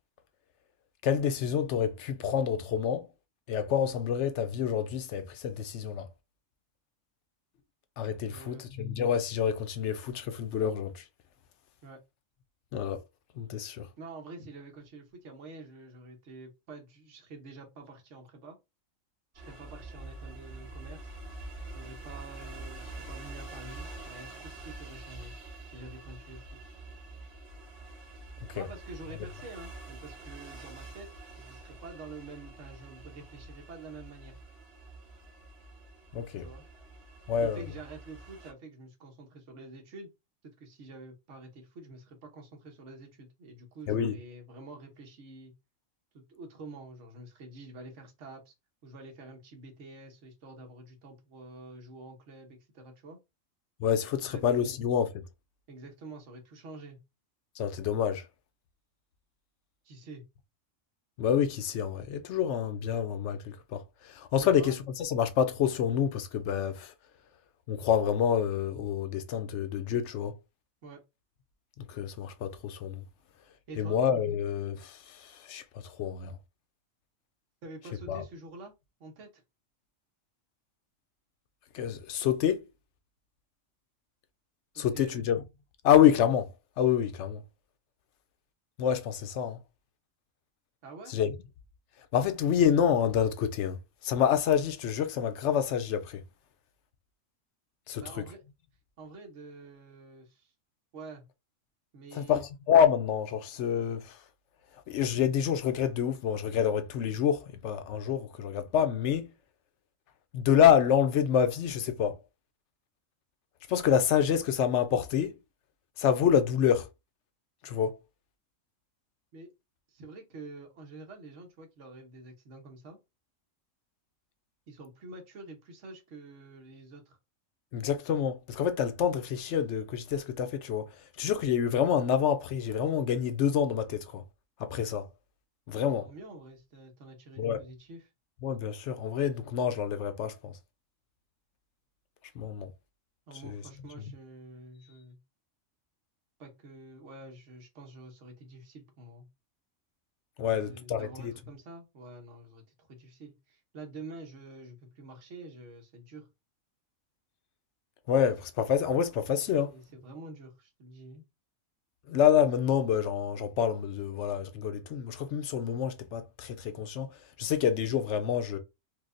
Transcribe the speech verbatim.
Quelle décision t'aurais pu prendre autrement et à quoi ressemblerait ta vie aujourd'hui si t'avais pris cette décision-là? Arrêter le foot. Tu vas me dire, ouais, si j'aurais continué le foot, je serais footballeur aujourd'hui. Ouais. Voilà, t'es sûr. Non, en vrai, s'il avait continué le foot, il y a moyen, je, j'aurais été pas du- je serais déjà pas parti en prépa. Je serais pas parti en école de commerce. J'aurais pas, je serais pas venu à Paris. Il y a trop de trucs qui auraient changé si j'avais continué le foot. Ok. Pas parce que j'aurais percé, hein, mais parce que dans ma tête, je serais pas dans le même, enfin, je réfléchirais pas de la même manière, Ok. tu vois. Ouais, Le ouais. fait que j'arrête le foot, ça a fait que je me suis concentré sur les études. Peut-être que si j'avais pas arrêté le foot, je me serais pas concentré sur les études. Et du coup, Eh oui. j'aurais vraiment réfléchi tout autrement. Genre, je me serais dit, je vais aller faire STAPS ou je vais aller faire un petit B T S histoire d'avoir du temps pour euh, jouer en club, et cetera. Tu vois? Ouais, ce foot Ça serait aurait pas allé fait aussi loin en fait. exactement, ça aurait tout changé. Ça aurait été dommage. Qui sait? Bah oui, qui sait en vrai. Il y a toujours un bien ou un mal quelque part. En soi, Tu les questions vois? comme ça, ça marche pas trop sur nous parce que bah, pff, on croit vraiment euh, au destin de, de Dieu, tu vois. Ouais. Donc euh, ça marche pas trop sur nous. Et Et toi? moi, euh, pff, je sais pas trop en vrai, hein. T'avais Je pas sais sauté pas. ce jour-là en tête? Que- Sauter? Sauter, Sauter. tu veux dire? Ah oui, clairement. Ah oui, oui, clairement. Ouais, je pensais ça, hein. Ah ouais? Si j'avais- Bah, en fait, oui et non, hein, d'un autre côté, hein. Ça m'a assagi, je te jure que ça m'a grave assagi après, ce Bah en truc. vrai, en vrai de... Ouais, Ça fait partie mais... de moi maintenant. Genre, ce... Il y a des jours, je regrette de ouf. Bon, je regrette en vrai tous les jours, et pas un jour que je regrette pas, mais de là à l'enlever de ma vie, je sais pas. Je pense que la sagesse que ça m'a apporté, ça vaut la douleur, tu vois. Mais c'est vrai que en général, les gens, tu vois, qui leur arrivent des accidents comme ça, ils sont plus matures et plus sages que les autres. Exactement. Parce qu'en fait, t'as le temps de réfléchir, de cogiter à ce que t'as fait, tu vois. Je te jure qu'il y a eu vraiment un avant-après. J'ai vraiment gagné deux ans dans ma tête, quoi. Après ça. Bah tant Vraiment. mieux en vrai, si t'as- t'en as tiré du Ouais. positif. Ouais, bien sûr. En vrai, donc non, je l'enlèverai pas, je pense. Franchement, non. Alors moi, C'est... c'est- franchement, je, je... Pas que... Ouais, je, je pense que ça aurait été difficile pour moi. Ouais, de tout De- D'avoir arrêter un et truc tout. comme ça, ouais, non, ça aurait été trop difficile. Là, demain, je, je peux plus marcher, je, c'est dur. Ouais, c'est pas facile. En vrai, c'est pas facile, hein. C'est c'est vraiment dur, je te le dis. Là, là, maintenant, bah, j'en, j'en parle en mode, euh, voilà, je rigole et tout. Moi, je crois que même sur le moment, j'étais pas très, très conscient. Je sais qu'il y a des jours, vraiment, je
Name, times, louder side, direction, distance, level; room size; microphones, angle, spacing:
voice 1, 1.0-3.1 3.5-6.1 8.0-11.0 12.7-13.0 13.4-13.9 28.5-28.7 36.1-36.5 37.3-37.6 43.9-44.2 53.8-55.2 57.6-58.2 61.2-66.9 67.7-70.4 71.8-73.0 73.8-76.4 78.1-78.2 81.7-82.7 84.8-85.4 85.8-87.4 88.8-89.6 91.1-91.3 92.1-96.2 97.9-98.2 102.1-104.2 104.9-109.3 110.3-112.2 113.7-115.3 116.0-116.9 117.6-118.0 127.7-130.9 131.2-134.2 134.6-135.1 135.7-136.1 137.4-137.6 138.4-140.5 142.4-142.7 143.4-143.6 150.4-151.3 158.1-159.7 162.1-167.1 167.4-168.6, left 8 dB, 65° left, 0.8 m, -27 dB
voice 2, 8.2-8.6 11.8-12.0 14.0-18.6 19.3-21.1 21.7-25.3 25.7-26.4 28.5-34.4 36.4-36.6 37.4-40.1 40.6-45.5 46.1-48.5 48.8-53.2 54.2-54.4 55.7-57.0 59.8-60.2 64.4-64.8 70.8-71.0 73.7-74.0 77.6-78.7 79.0-79.4 84.7-85.2 90.8-91.1 98.0-98.4 99.0-100.5 100.9-101.2 101.9-102.4 119.3-119.5 119.9-123.0 124.7-127.2 136.0-138.1 143.3-145.2 146.4-149.3 150.4-156.3 159.7-161.2, right 2 dB, 65° right, 1.3 m, -47 dB
sound 1, 19.3-38.5, right 2 dB, 50° right, 1.6 m, -46 dB
4.6 x 2.2 x 2.5 m
omnidirectional pair, 1.4 m